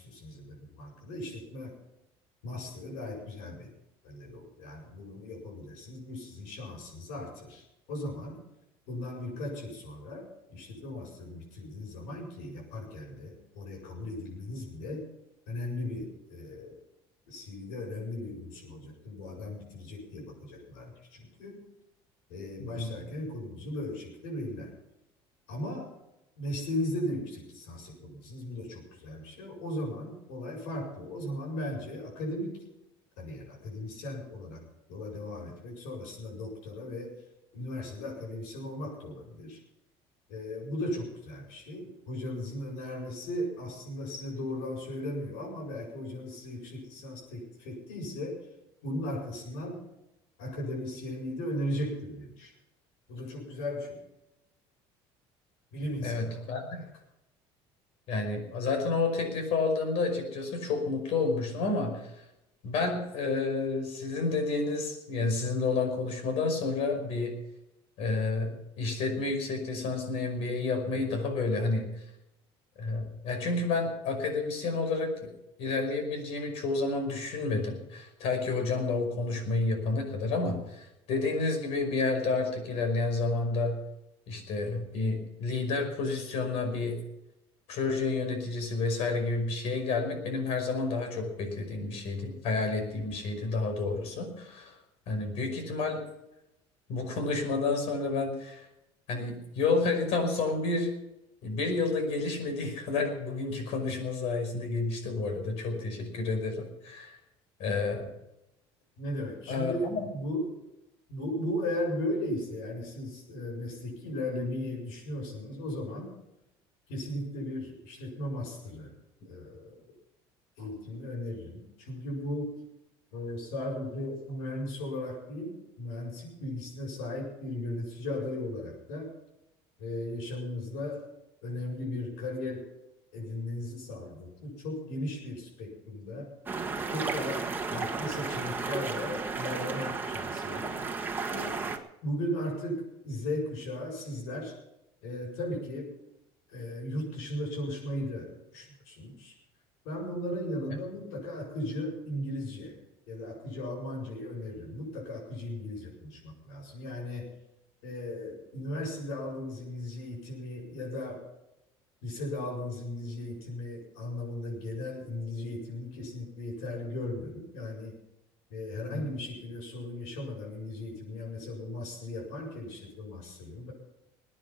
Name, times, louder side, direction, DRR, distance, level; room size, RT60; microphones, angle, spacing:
voice 1, 0.0-1.7 2.4-3.7 4.0-8.4 8.9-15.1 15.5-16.7 17.3-21.6 22.3-24.7 25.5-25.9 26.4-32.6 33.2-34.6 34.9-37.2 37.5-39.6 40.3-48.4 48.8-49.8 50.4-52.5 53.1-54.0 55.7-56.4 56.7-56.8 109.0-110.6 111.1-116.1 116.9-118.9 119.3-119.8 120.6-122.5 123.1-129.1 129.8-131.0 131.4-132.7 133.1-136.3 136.9-140.8 141.3-141.6 142.0-144.5 145.0-146.0 146.5-149.3 149.8-152.8 153.1-157.3 157.8-161.2 162.0-168.0 168.5-173.7, left 1 dB, 90° left, -2 dB, 7.5 m, -37 dB
voice 2, 56.0-56.8 58.1-62.2 62.6-67.4 68.0-71.9 72.8-75.3 75.6-83.8 84.3-87.0 87.7-94.8 95.1-96.0 96.9-98.7 99.1-101.0 101.4-107.2 107.6-108.1 109.5-110.1 168.9-169.1, left 3 dB, 60° left, 6 dB, 5.5 m, -30 dB
sound 1, 136.5-141.8, right 4 dB, 15° right, 1.7 m, -34 dB
21.5 x 9.9 x 5.9 m, 0.87 s
cardioid pair, 130°, 11 cm